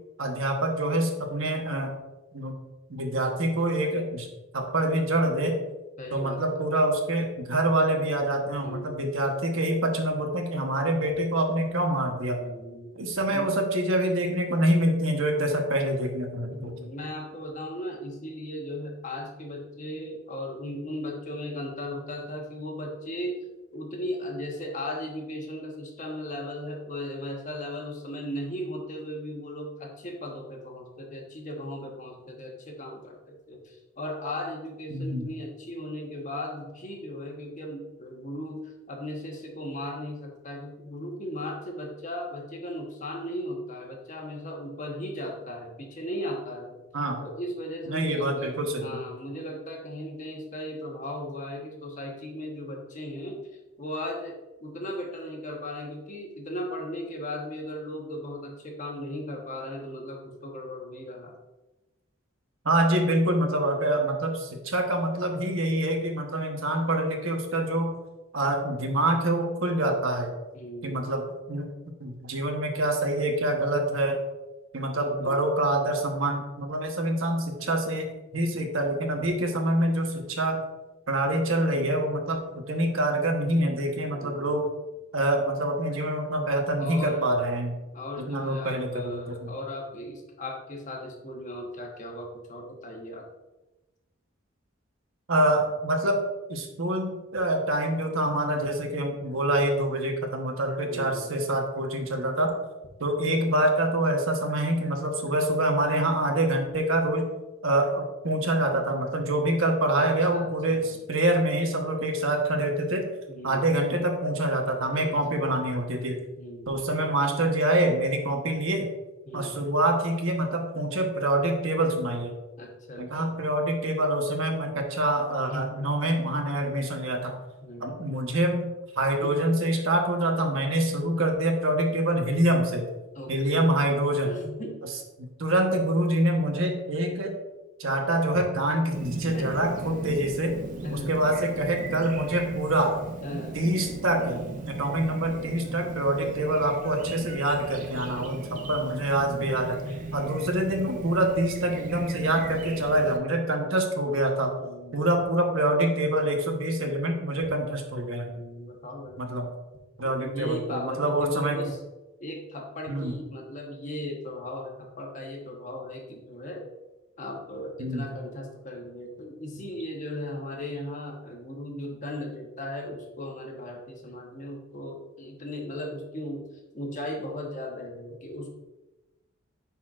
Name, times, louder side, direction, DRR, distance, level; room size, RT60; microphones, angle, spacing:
voice 1, 0.2-2.0 2.3-2.5 2.9-4.3 4.5-5.6 6.1-12.4 13.0-16.7 34.9-35.2 46.9-47.2 47.9-49.0 62.6-67.9 68.3-70.3 70.8-71.7 72.0-74.2 74.7-80.6 81.1-84.7 85.1-87.8 88.2-89.5 95.3-96.2 96.5-102.5 103.0-107.3 107.6-113.0 113.4-116.2 116.7-118.9 119.3-122.3 123.0-127.3 127.8-128.7 129.0-132.8 133.3-134.3 135.2-137.3 137.8-140.6 140.9-143.0 143.5-144.4 144.7-149.8 150.1-154.5 154.9-158.4 159.2-159.5 160.0-161.6 162.9-163.1 167.8-168.1, right 1 dB, 85° right, 3 dB, 1.1 m, -26 dB
voice 2, 6.0-6.4 8.6-9.1 12.4-13.5 16.5-23.4 23.7-46.8 47.2-61.3 70.5-71.1 74.9-75.4 84.0-84.6 86.8-87.3 87.9-93.2 100.9-101.3 110.0-110.9 113.3-113.8 114.9-115.5 116.4-116.9 119.3-119.6 122.6-123.4 125.5-126.0 127.6-128.1 129.2-129.4 133.1-133.7 134.2-134.8 139.3-139.5 140.8-141.3 143.2-143.6 147.9-148.4 149.8-150.5 154.6-155.1 158.3-159.2 160.0-161.8 162.2-166.6 167.2-176.5 176.7-178.5, left 1 dB, 40° left, 1 dB, 1.1 m, -37 dB
Chirp tweet, 138.9-153.2, right 3 dB, 40° right, 0.5 m, -37 dB
10.0 x 4.2 x 2.5 m, 1.1 s
head